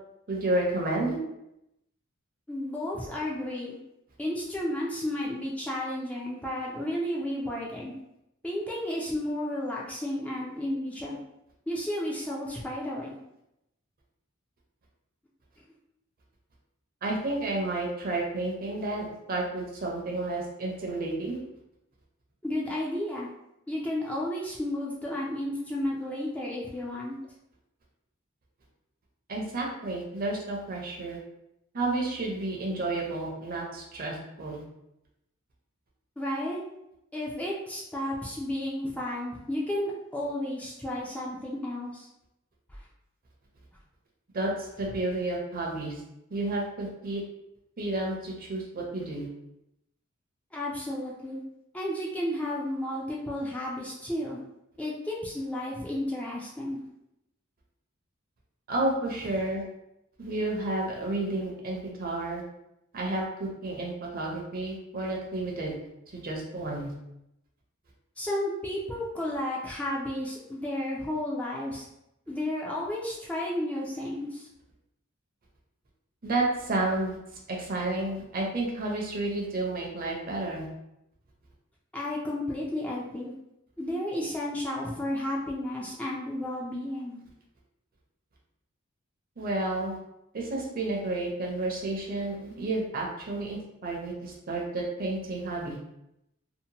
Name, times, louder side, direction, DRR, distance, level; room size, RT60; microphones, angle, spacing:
voice 1, 0.3-1.2 17.0-21.4 29.3-31.2 31.7-34.6 44.3-46.0 46.3-47.2 47.8-49.3 58.7-59.6 60.2-62.4 62.9-65.7 66.1-66.9 76.2-80.7 89.4-90.0 90.3-95.8, right 2 dB, 45° right, -1 dB, 0.6 m, -31 dB
voice 2, 2.5-3.8 4.2-7.9 8.4-11.2 11.7-13.2 15.6-15.7 22.4-23.3 23.7-27.1 36.2-36.6 37.1-42.1 42.7-42.8 50.5-51.4 51.7-54.4 54.8-56.8 68.2-71.9 72.3-74.5 81.9-83.3 83.8-87.2, left 1 dB, 5° left, -5 dB, 0.3 m, -32 dB
2.7 x 2.1 x 2.8 m, 0.85 s
head